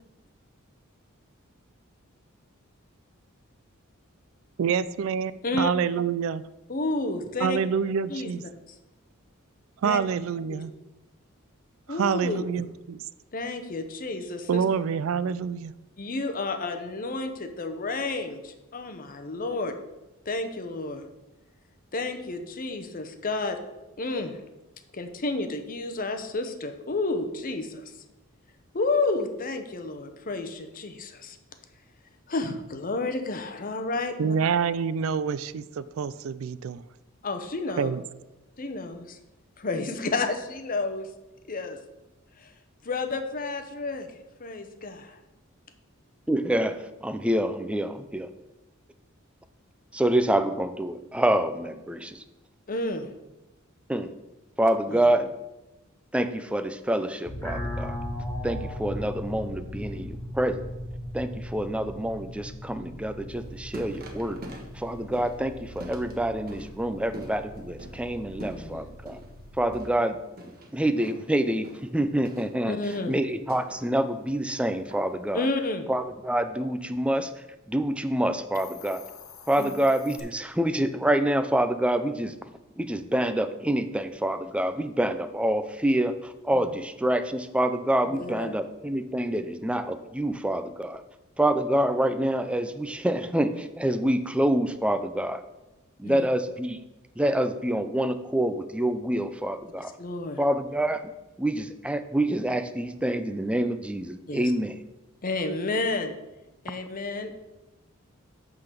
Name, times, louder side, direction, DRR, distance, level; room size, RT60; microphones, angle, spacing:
voice 1, 4.6-6.4 7.4-8.4 9.8-10.7 11.9-13.0 14.5-15.7 34.2-36.8 37.8-38.0, right 6 dB, 70° right, 16 dB, 0.4 m, -27 dB
voice 2, 6.7-7.6 8.1-8.3 9.8-10.0 10.5-10.6 11.9-12.4 13.3-14.6 16.0-19.7 20.3-21.0 21.9-23.6 24.0-24.3 24.9-27.8 28.7-31.4 32.3-34.4 37.2-37.9 38.6-39.2 39.6-41.1 41.5-41.8 42.4-42.5 42.8-44.1 44.4-45.2 52.7-53.1 54.9-55.0 68.5-68.9 72.6-73.1 75.3-75.9 79.6-79.7 86.5-86.7 88.1-88.5 96.0-96.3 100.0-100.4 104.3-104.5 105.2-106.1 106.6-107.3, left 3 dB, 40° left, 7 dB, 0.8 m, -31 dB
voice 3, 46.3-48.3 49.9-52.2 53.9-54.1 54.6-55.3 56.1-57.9 58.4-60.6 61.1-64.4 64.8-69.2 69.6-70.2 70.7-72.8 73.1-75.5 75.9-77.3 77.7-79.0 79.5-82.3 82.8-86.1 86.4-91.0 91.4-95.4 96.0-96.8 97.2-99.9 100.4-101.0 101.4-104.8, right 1 dB, 5° right, 10 dB, 0.4 m, -26 dB
sound 1, 57.2-69.7, left 1 dB, 15° left, 1.4 m, -38 dB
sound 2, 63.3-75.6, equal, 45° right, 1.3 m, -46 dB
Hiss, 78.5-80.2, left 7 dB, 75° left, 1.1 m, -47 dB
8.8 x 3.9 x 6.7 m, 1.0 s
head